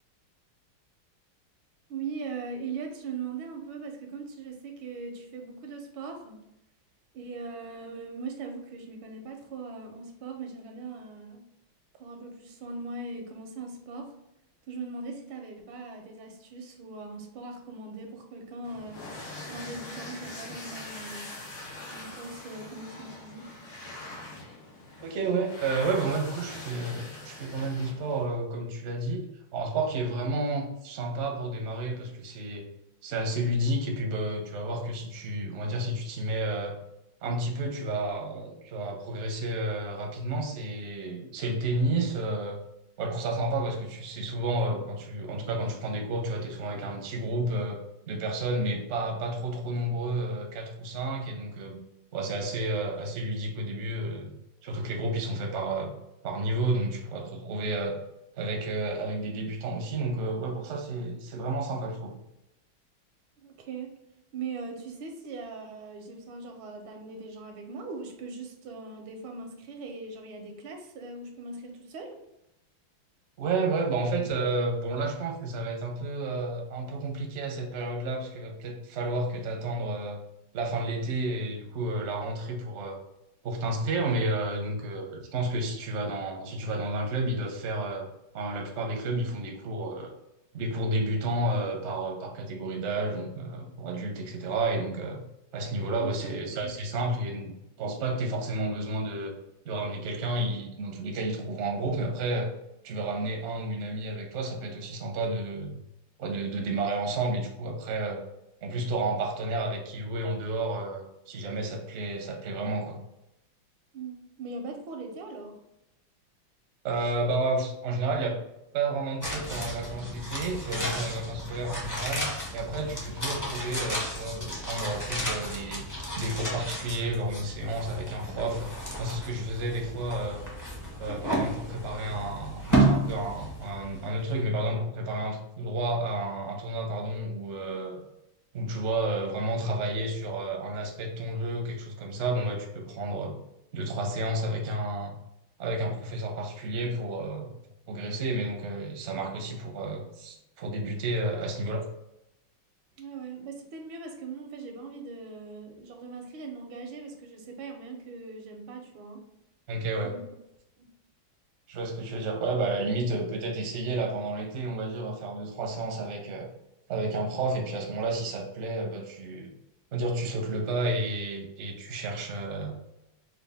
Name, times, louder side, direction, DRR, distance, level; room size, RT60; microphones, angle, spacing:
voice 1, 1.9-6.4 7.1-11.4 12.0-14.1 14.7-19.0 19.4-21.3 21.8-23.5 63.4-63.9 64.3-72.2 96.0-96.3 96.6-96.7 113.9-115.5 153.0-159.2 160.0-160.2 160.8-160.9, right 4 dB, 85° right, 3 dB, 1.6 m, -40 dB
sound 1, 18.6-28.3, left 2 dB, 85° left, 2.1 m, -42 dB
voice 2, 25.0-29.2 29.5-32.7 33.0-36.8 37.2-42.6 43.0-47.8 48.1-51.8 52.1-54.4 54.6-55.9 56.2-57.9 58.4-62.2 73.4-80.2 80.5-83.0 83.4-88.1 88.3-90.1 90.5-95.2 95.5-99.3 99.6-102.5 102.8-105.8 106.2-108.2 108.6-113.0 116.8-118.4 118.7-122.3 122.5-125.9 126.2-128.7 129.0-130.4 131.0-138.0 138.5-143.3 143.7-145.1 145.6-147.5 147.9-151.9 159.7-160.1 161.7-166.5 166.9-169.5 169.9-172.7, right 2 dB, 60° right, 1 dB, 0.7 m, -31 dB
sound 2, 119.2-134.4 134.7-134.8, right 1 dB, 25° left, 0.4 m, -32 dB
4.7 x 2.3 x 3.4 m, 0.87 s
omnidirectional pair, 2.2 m